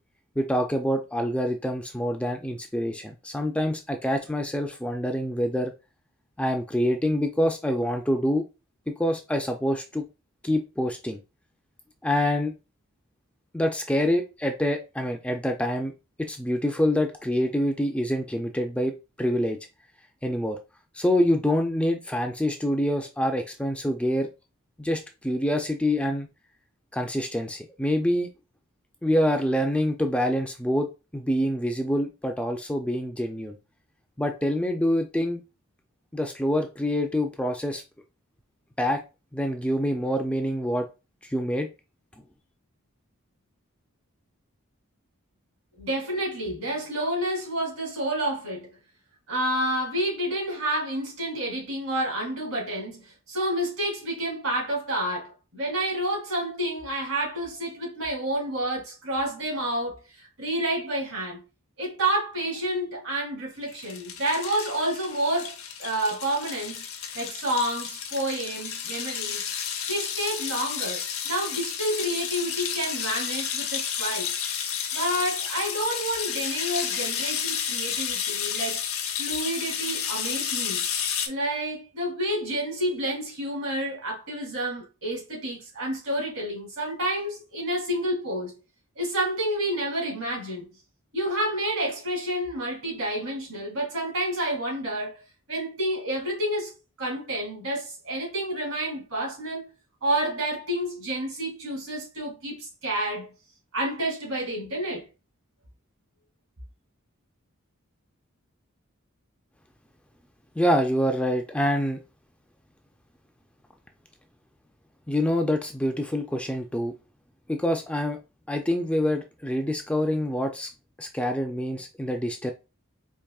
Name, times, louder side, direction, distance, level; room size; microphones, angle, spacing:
voice 1, 0.4-5.7 6.4-8.4 8.9-10.0 10.4-11.2 12.0-12.5 13.5-15.9 16.2-18.9 19.2-19.6 20.2-20.6 20.9-24.3 24.8-26.3 26.9-28.3 29.0-30.9 31.1-33.5 34.2-35.4 36.1-37.8 38.8-39.0 39.3-40.9 41.2-41.7 110.6-112.0 115.1-116.9 117.5-118.2 118.5-120.7 121.0-122.5, equal, 5° left, 0.3 m, -26 dB
voice 2, 45.8-48.7 49.3-61.4 61.8-65.5 65.8-66.8 67.1-69.5 69.9-74.3 74.9-78.8 79.2-80.8 81.3-88.6 88.9-90.7 91.1-95.2 95.5-96.7 97.0-99.7 100.0-103.3 103.7-105.1, right 1 dB, 80° right, 2.3 m, -29 dB
sound 1, 63.7-81.3, left 8 dB, 75° left, 0.7 m, -31 dB
4.6 x 2.9 x 2.3 m
head